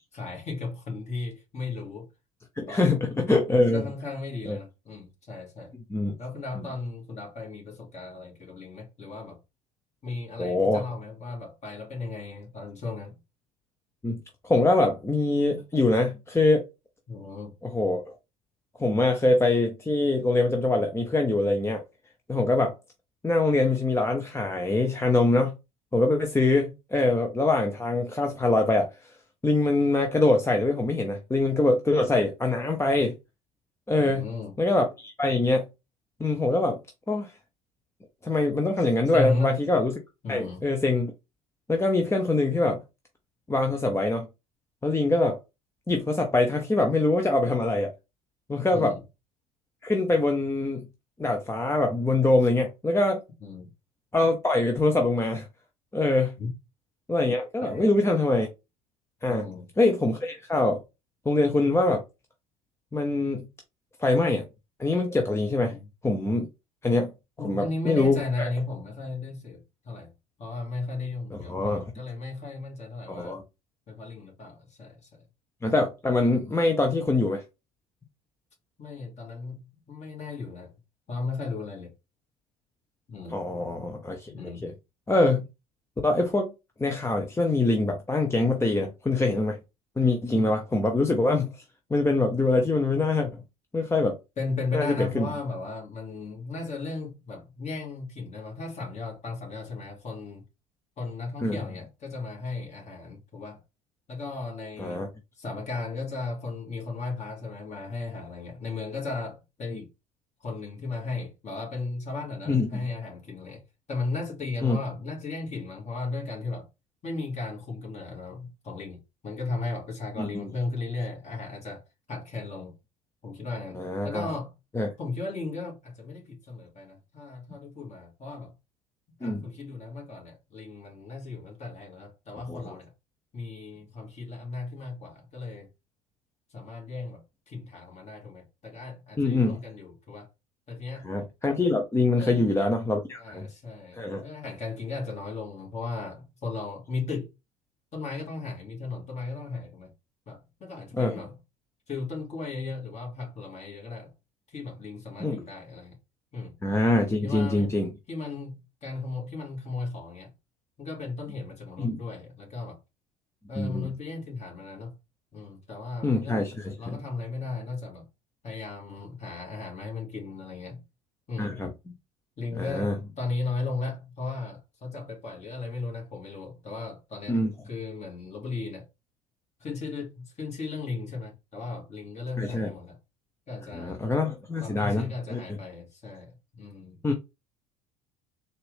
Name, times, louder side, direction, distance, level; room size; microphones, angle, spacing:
voice 1, 0.1-2.1 2.7-3.0 3.7-5.7 6.2-9.4 10.0-13.2 17.1-17.5 34.0-34.5 38.8-39.6 40.2-40.6 48.7-49.0 53.4-53.7 56.4-56.5 57.6-57.9 59.2-59.7 65.6-65.9 67.4-70.1 70.4-73.4 73.9-75.3 78.8-80.7 81.1-81.9 83.1-83.4 84.3-84.7 90.3-90.6 94.4-100.4 101.0-103.6 104.1-105.1 105.4-109.9 110.4-113.6 113.9-116.7 117.0-122.7 123.2-124.5 125.0-128.5 129.2-132.9 133.3-135.7 136.5-140.3 140.7-141.1 142.2-142.5 143.2-147.3 147.9-149.9 150.3-151.4 151.9-154.1 154.5-156.0 156.3-156.5 157.2-157.7 158.1-160.3 160.8-162.8 163.5-165.0 165.3-166.4 166.8-168.1 168.4-170.8 171.3-171.5 172.4-177.4 177.7-178.9 179.6-183.0 183.5-184.1 184.6-187.0, left 3 dB, 35° left, 2.0 m, -36 dB
voice 2, 2.6-3.8 4.5-4.6 5.9-6.1 10.4-10.8 14.0-14.2 14.4-16.7 17.6-18.1 18.8-21.8 22.3-22.7 23.2-25.5 25.9-28.9 29.4-33.1 33.9-34.3 34.6-35.6 36.2-36.8 37.1-37.3 38.2-39.9 40.3-41.1 41.7-42.8 43.5-44.3 44.8-45.4 45.9-47.9 48.5-49.0 49.8-50.9 51.2-53.2 54.1-55.5 55.9-56.3 57.1-58.5 59.2-59.4 59.8-60.8 61.3-62.0 62.9-63.5 64.0-64.4 64.8-65.7 66.0-66.5 66.8-67.1 67.4-68.5 71.5-71.9 73.1-73.4 75.6-77.4 83.3-84.3 84.6-84.7 85.1-85.4 86.0-86.5 86.8-89.6 90.0-91.5 91.9-93.4 93.7-94.2 94.7-95.3 101.4-101.6 104.8-105.1 112.5-112.7 114.6-114.8 120.2-120.5 123.7-124.3 124.7-124.9 129.2-129.5 132.5-132.7 139.2-139.6 141.0-143.5 143.9-144.3 150.9-151.2 155.2-155.4 156.6-157.9 161.8-162.0 163.6-163.9 166.0-166.9 171.4-171.7 172.5-172.9 177.3-177.5 182.4-182.7 183.7-185.0 185.3-185.4 187.0-187.1, left 2 dB, 15° left, 0.8 m, -24 dB
4.1 x 2.6 x 3.4 m
hypercardioid pair, 70°, 19 cm